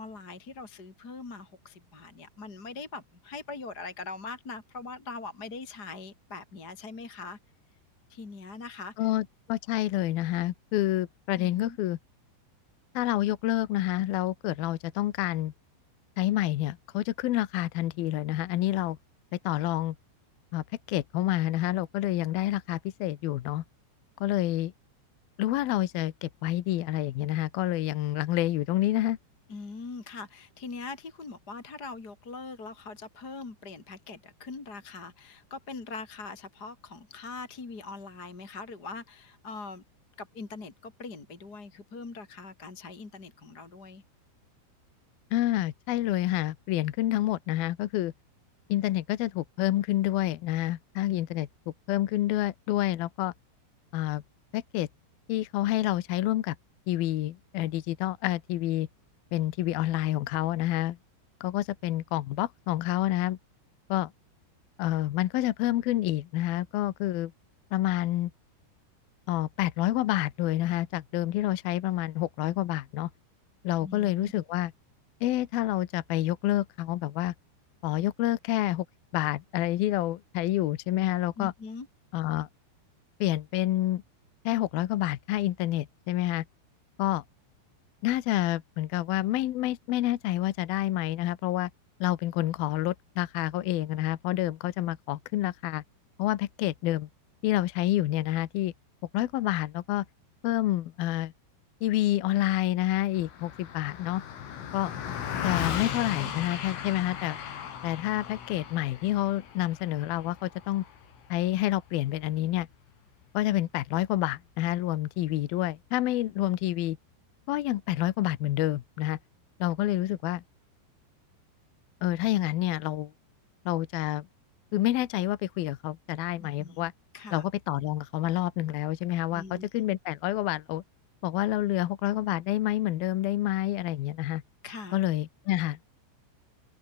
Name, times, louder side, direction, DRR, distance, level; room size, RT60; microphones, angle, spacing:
voice 1, 0.0-7.4 8.1-9.1 11.4-11.8 29.5-39.8 40.2-44.0 73.8-74.3 81.4-81.9 126.4-126.9 127.1-127.4 129.3-129.7 134.6-135.0, left 4 dB, 25° left, 2.8 m, -42 dB
voice 2, 9.0-12.0 12.9-15.5 16.2-19.0 19.3-20.0 20.5-23.6 24.2-24.7 25.4-29.2 45.3-48.1 48.7-51.5 51.9-53.3 53.9-54.2 54.5-54.9 55.3-56.5 56.9-58.9 59.3-61.0 61.4-63.4 63.9-64.1 64.8-67.3 67.7-68.3 69.3-73.1 73.6-74.7 75.2-77.3 77.8-78.9 79.1-81.5 82.1-82.5 83.2-84.0 84.5-86.4 87.0-87.2 88.0-91.7 92.0-95.8 96.2-97.1 97.4-98.7 99.1-100.1 100.4-101.3 101.8-104.2 104.7-104.9 105.4-107.4 107.8-110.8 111.3-112.7 113.3-117.0 117.5-119.2 119.6-120.4 122.0-123.1 123.7-124.3 124.7-126.9 127.3-130.8 131.2-134.4 134.9-135.8, left 15 dB, 70° left, 2.4 m, -28 dB
Car passing by, 103.1-112.7, left 8 dB, 85° left, 6.2 m, -37 dB
open air
omnidirectional pair, 5.6 m